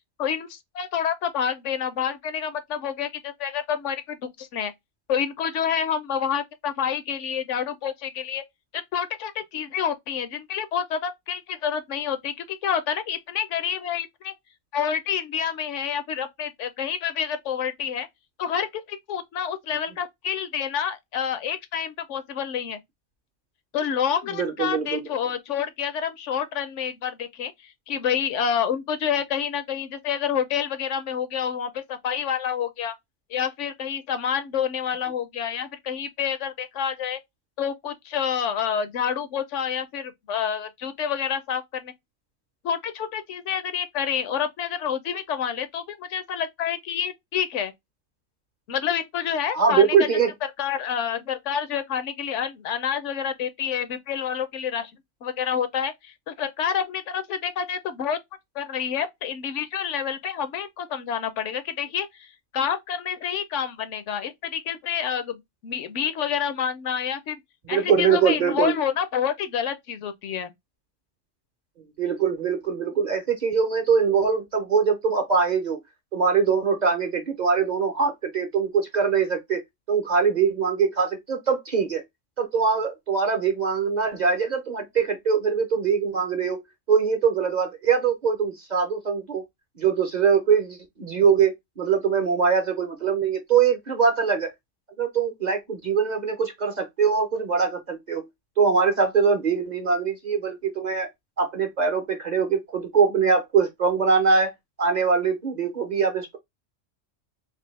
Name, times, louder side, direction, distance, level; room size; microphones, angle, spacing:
voice 1, 0.2-4.7 5.1-8.4 8.7-14.3 14.7-18.1 18.4-22.8 23.7-32.9 33.3-37.2 37.6-41.9 42.6-47.7 48.7-49.9 50.6-54.9 55.2-58.2 58.5-67.4 67.7-70.5, left 8 dB, 75° left, 0.9 m, -28 dB
voice 2, 24.3-25.0 49.5-50.3 67.7-68.7 72.0-75.8 76.1-79.6 79.9-82.0 82.4-86.6 86.9-89.4 89.8-94.5 95.0-98.3 98.6-101.1 101.4-104.5 104.8-106.4, right 6 dB, 45° right, 0.7 m, -22 dB
3.4 x 2.6 x 3.1 m
omnidirectional pair, 1.3 m